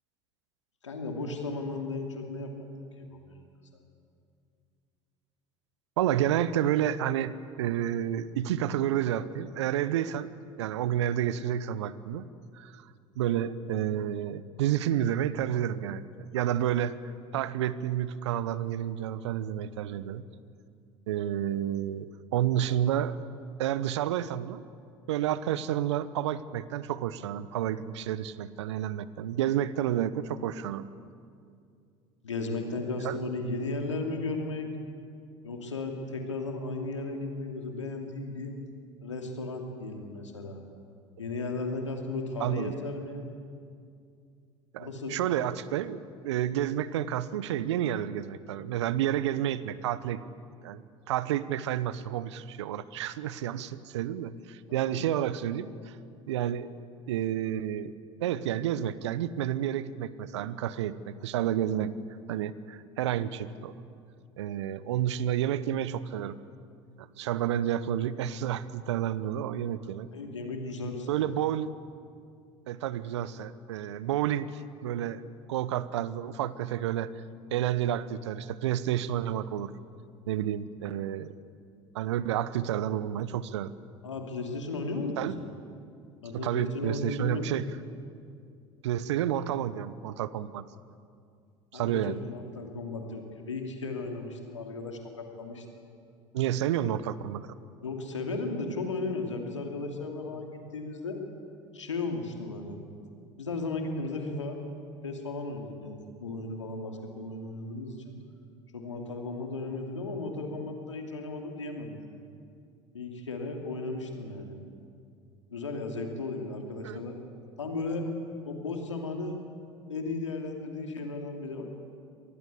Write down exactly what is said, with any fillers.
Kanka boş zamanlarında en çok ne yapmaktan keyif alıyorsun ya sen? Valla genellikle böyle hani e, iki kategoride cevaplayayım. Eğer evdeysen yani o gün evde geçireceksen vaktini böyle e, dizi film izlemeyi tercih ederim genellikle. Ya da böyle takip ettiğim YouTube kanallarının yeni güncel falan izlemeyi tercih ederim. E, Onun dışında eğer dışarıdaysam da böyle arkadaşlarımla pub'a gitmekten çok hoşlanırım. Pub'a gidip bir şeyler içmekten, eğlenmekten, gezmekten özellikle çok hoşlanırım. Gezmekten kastım böyle yeni yerler mi görmek yoksa tekrardan aynı yere gitmek, mesela beğendiğin bir restoran diyelim mesela. Yeni yerlerden kastım böyle tarihi Anladım. eser mi? Nasıl? Şöyle açıklayayım. E, gezmekten kastım şey yeni yerleri gezmek tabii. Mesela bir yere gezmeye gitmek, tatile gitmek. Yani tatile gitmek sayılmaz. Şimdi hobi şey olarak nasıl yanlış söyledim de. Yani şey olarak söyleyeyim. Yani e, evet yani gezmek yani gitmediğin bir yere gitmek mesela bir kafeye gitmek, dışarıda gezmek hani herhangi bir şekilde olur. E, Onun dışında yemek yemeyi çok severim. Yani dışarıda bence yapılabilecek en güzel aktivitelerden biri de o yemek yemek. Hem yemek güzelse. Böyle bol e, tabii güzelse. E, bowling böyle go-kart tarzı ufak tefek öyle eğlenceli aktiviteler işte PlayStation oynamak olur. Ne bileyim e, hani öyle aktivitelerde bulunmayı çok severim. Aa, PlayStation oynuyor muydun Sen sen? Ben de tabii PlayStation oynamayı PlayStation oynuyorum. Şey bilmiyordum. PlayStation Mortal oynuyorum. Mortal Kombat. Ben de Sarıyor yani. Mortal Kombat yok ya. Bir iki kere oynamıştım. Arkadaş tokatlamıştı. Niye sevmiyorsun Mortal Kombat'ı? Yok, severim de çok oynamıyoruz ya. Biz arkadaşlarla falan gittiğimizde şey olmuştu böyle. Biz her zaman gittiğimizde FIFA, PES falan oynuyorduk. Yani futbol oyunu falan, basketbol oyunu oynadığımız için. Çok Mortal Kombat oynamıyorduk ama Mortal Kombat'ta hiç oynamadım diyemem yani. Bir iki kere oynamıştım yani. Güzel ya, zevkli oluyor bir de Hı. arkadaşlarla. Tam böyle o boş zamanı en iyi değerlendirdiğin şeylerden biri o ya.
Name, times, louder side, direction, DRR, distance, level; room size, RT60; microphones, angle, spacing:
voice 1, 0.8-2.5 3.0-3.4 32.2-34.7 35.4-38.6 39.0-40.6 41.2-43.2 44.8-45.2 45.4-45.5 54.7-55.2 69.6-69.7 70.1-71.2 84.0-85.5 86.2-87.6 91.7-95.7 97.8-101.2 101.7-102.8 103.4-104.6 105.0-108.1 108.7-112.1 112.9-114.6 115.5-117.1 117.6-118.1 118.4-119.4 119.9-121.7, left 3 dB, 90° left, 3 dB, 2.7 m, -35 dB
voice 2, 6.0-10.3 10.6-12.2 12.5-12.9 13.2-16.0 16.3-17.0 17.3-20.2 21.1-23.2 23.6-24.6 25.1-30.9 33.0-33.2 42.4-42.7 44.7-50.2 50.6-56.0 56.3-56.7 57.1-57.9 58.2-61.9 62.3-63.8 64.4-66.4 67.0-70.1 71.1-71.7 72.7-75.2 75.5-77.1 77.5-79.7 80.3-81.3 81.9-83.7 85.2-85.3 86.3-87.7 88.8-90.6 91.7-92.2 96.3-97.5 116.8-117.0, right 11 dB, 75° right, 17 dB, 0.9 m, -30 dB
25.5 x 20.0 x 8.4 m, 2.3 s
hypercardioid pair, 70°, 15 cm